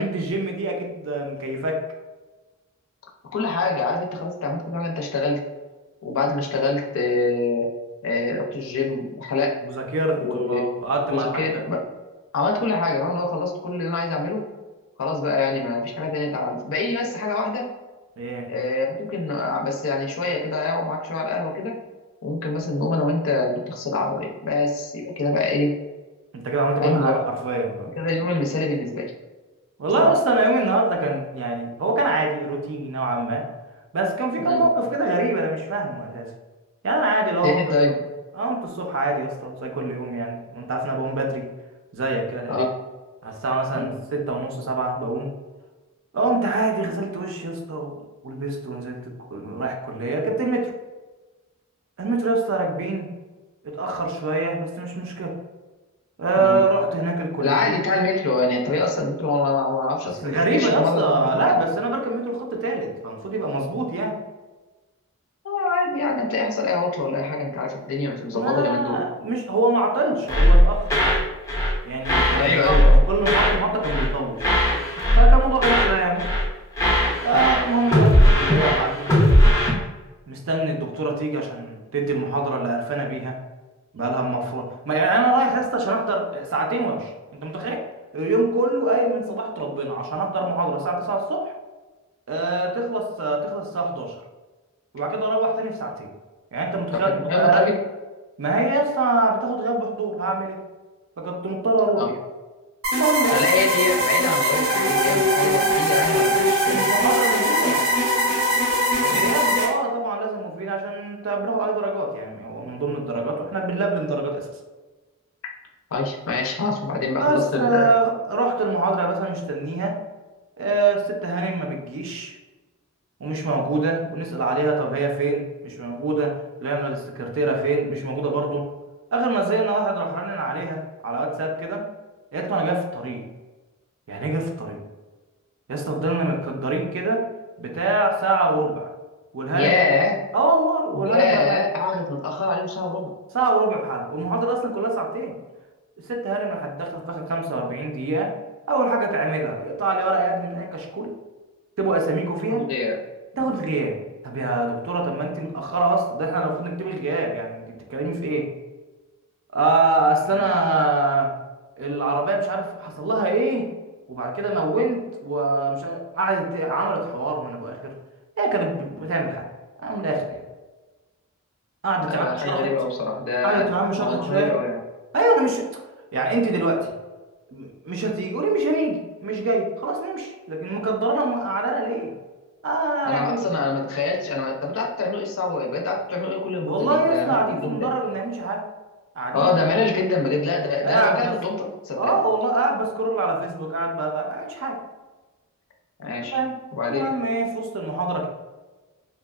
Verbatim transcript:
انت الجيم دي اكيد مكيفاك. كل حاجة. عارف انت خلاص، انت عملت كل حاجة. انت اشتغلت، وبعد ما اشتغلت آه، آه، رحت الجيم وحلقت وذاكرت و- وقعدت مع وذاكرت حد. بقى. عملت كل حاجة بقى، اللي هو خلصت كل اللي أنا عايز أعمله. خلاص بقى، يعني ما فيش حاجة تانية تعمل، باقي لي بس حاجة واحدة. ايه؟ آه، ممكن آه، بس يعني شوية كده أقعد معاك شوية على القهوة كده. وممكن مثلا نقوم أنا وأنت تغسل العربية، بس يبقى كده بقى إيه. انت كده عملت كل حاجه أيوه. حرفيا بقى. كده اليوم المثالي بالنسبة لي. والله بص، بصراحة. انا يومي النهارده كان يعني هو كان عادي روتيني نوعا ما، بس كان في كام مم. موقف كده غريب انا مش فاهمه اساسا. يعني انا عادي لو إيه قمت الصبح، طيب؟ قمت الصبح عادي يا اسطى زي كل يوم، يعني وانت عارف ان انا بقوم بدري زيك كده تقريبا. أه. على الساعه مثلا مم. ستة ونص سبعة بقوم. قمت عادي غسلت وشي يا اسطى ولبست ونزلت الك- رايح الكليه، ركبت المترو. المترو يا اسطى راكبين، اتاخر شويه بس مش مشكله. آه مم. رحت هناك العادي الكليه. بتاع المترو، يعني طريق أصلا المترو ما ما- ما أعرفش بس أصلا، ما غريبه شفتش يا مرة المترو اسطى، لا اتأخر. بس انا بركب مترو الخط تالت فالمفروض يبقى مظبوط يعني. آه، عادي يعني، هتلاقي حصل أي عطلة ولا أي حاجة. أنت عارف الدنيا مش مظبطة اليومين دول. ما مش هو ما عطلش، هو اتأخر. يعني كان أيوه بيخبط في أيوه. كل محطة محطة كان بيطول، فكان موضوع غريب شوية يعني. فالمهم رحت الكلية وقعدت مستني الدكتورة تيجي عشان تدي المحاضرة اللي قرفانة بيها. بقالها المفروض ما يعني أنا رايح لسه عشان أحضر ساعتين وأمشي، أنت متخيل؟ اليوم كله قايم من صباحة ربنا عشان أحضر محاضرة الساعة تسعة الصبح. أه تخلص آه، تخلص الساعة حداشر، وبعد كده أروح تاني في ساعتين. يعني أنت طب متخيل بتحب بقى؟ طيب؟ ما هي لسه بتاخد غياب بحضور، هعمل إيه؟ فكنت مضطر أروح اه. يعني. المهم لا، رحت. هي هي بعيدة عن جو الكلية، هي هي مفيدة يعني ولا مش؟ المحاضرة مفيدة. هي هي اه طبعا لازم مفيدة عشان انت بناخد عليه درجات، يعني هو من ضمن الدرجات واحنا بنلبن درجات اساسا. ماشي ماشي خلاص. وبعدين بقى خلصت بس ال آه رحت المحاضرة بس مستنيها. آه الست هانم ما بتجيش ومش موجودة، ونسأل عليها طب هي فين، مش موجودة. لما السكرتيرة فين، مش موجودة برضه. آخر ما زينا واحد راح رنن عليها على واتساب كده، قالت له أنا جاي في الطريق. يعني إيه جاي في الطريق؟ يا اسطى فضلنا متقدرين كده بتاع ساعة وربع، والهانم ياه. اه والله والهانم ياه، بقى قعدت متأخرة عليهم ساعة وربع. ساعة وربع بحالها، والمحاضرة أصلا كلها ساعتين. الست هانم راحت داخلة في آخر خمسة وأربعين دقيقة. أول حاجة تعملها اقطع لي ورقة يا ابني من أي كشكول اكتبوا أساميكوا فيها، تاخد غياب. تاخد الغياب. طب يا دكتورة طب ما أنت متأخرة أصلا، ده إحنا المفروض نكتب الغياب، يعني أنت بتتكلمي في إيه؟ آه أصل أنا العربية مش عارف حصل لها إيه، وبعد كده مونت ومش عارف- قعدت عملت حوار من أبو آخر. هي كانت بتعمل حاجة آه، من الآخر يعني. قعدت يا عم لا، حاجة غريبة شرحت، أوي بصراحة ده. قعدت يا عم شرحت موضوع غريب شوية. أوي يعني. ايوه انا مش يعني انت دلوقتي م- مش هتيجي قولي مش هنيجي مش جاي خلاص نمشي، لكن مقدرانا ومقعدانا ليه؟ اه أنا نعمل أصلا ايه؟ أنا ما تخيلتش. أنا طب أنتوا قعدتوا تعملوا إيه الساعة وربع؟ أنتوا قعدتوا تعملوا إيه كل المدة دي؟ والله يا ده اسطى قاعدين ملل في جدا. المدرج ما بنعملش حاجه، أه، ده قاعدين. ملل جدا بجد. لا، ده ده لو قاعد كان كنت بس، قمت اه صدقني. والله قاعد بسكرول على فيسبوك، قاعد بقى بقى- ما بعملش حاجه. ماشي. فاهم؟ وبعدين؟ المهم ايه في وسط المحاضره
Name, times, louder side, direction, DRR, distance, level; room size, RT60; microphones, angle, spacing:
voice 1, 0.0-1.8 9.6-10.2 10.5-11.6 18.2-18.5 26.3-27.9 29.8-33.4 33.9-36.3 36.8-37.6 38.3-41.5 41.9-42.7 43.2-45.3 46.1-48.0 48.2-49.0 49.3-50.7 52.0-53.1 53.6-55.4 56.2-57.8 60.2-64.2 68.3-71.0 71.8-72.8 73.1-74.5 75.1-76.3 77.2-79.1 80.3-83.4 83.9-87.1 87.4-87.8 88.1-91.5 92.3-94.1 94.9-96.1 96.5-97.1 97.3-97.8 98.4-100.6 101.2-102.0 103.0-103.4 106.6-107.9 109.0-114.5 117.2-120.0 120.6-122.3 123.2-126.4 126.6-128.7 129.1-131.9 132.3-133.2 134.1-134.8 135.7-137.2 137.6-138.9 139.3-139.7 140.3-141.6 143.3-145.4 146.1-148.3 148.7-151.1 151.8-152.7 153.4-154.0 154.2-158.5 159.5-161.3 161.8-163.7 164.1-167.9 168.4-169.5 169.8-170.4 171.8-172.7 173.4-174.5 175.1-175.7 176.1-176.9 177.5-182.1 182.6-183.4 186.6-188.6 189.2-189.8 190.8-191.4 191.9-194.8 196.3-196.5 196.9-198.3, right 2 dB, 65° right, 3 dB, 0.4 m, -24 dB
voice 2, 3.3-5.4 6.0-7.7 8.0-9.6 10.2-10.7 11.1-11.8 12.3-14.5 15.0-17.7 18.5-21.8 22.2-25.8 26.8-27.3 27.9-29.1 30.0-30.1 34.4-34.6 37.4-38.0 42.5-42.7 43.7-43.9 56.4-56.6 57.4-61.6 65.4-69.0 72.4-73.0 77.3-77.6 96.9-97.8 101.9-102.1 103.3-107.0 109.1-109.3 115.9-117.9 139.5-140.3 140.9-143.1 152.5-153.0 153.4-153.5 160.3-160.4 172.1-173.7 174.0-174.8 183.0-187.9 189.3-192.2 196.0-196.4 196.7-197.2, left 3 dB, 75° left, 2 dB, 0.4 m, -24 dB
sound 1, 70.3-71.2 71.5-71.8 72.0-73.6 73.8-74.1 74.4-75.9 76.2-76.5 76.8-79.7, equal, 15° left, 0.4 m, -17 dB
sound 2, 102.8-109.7, equal, 90° right, 0.8 m, -21 dB
2.8 x 2.3 x 2.3 m, 1.2 s
head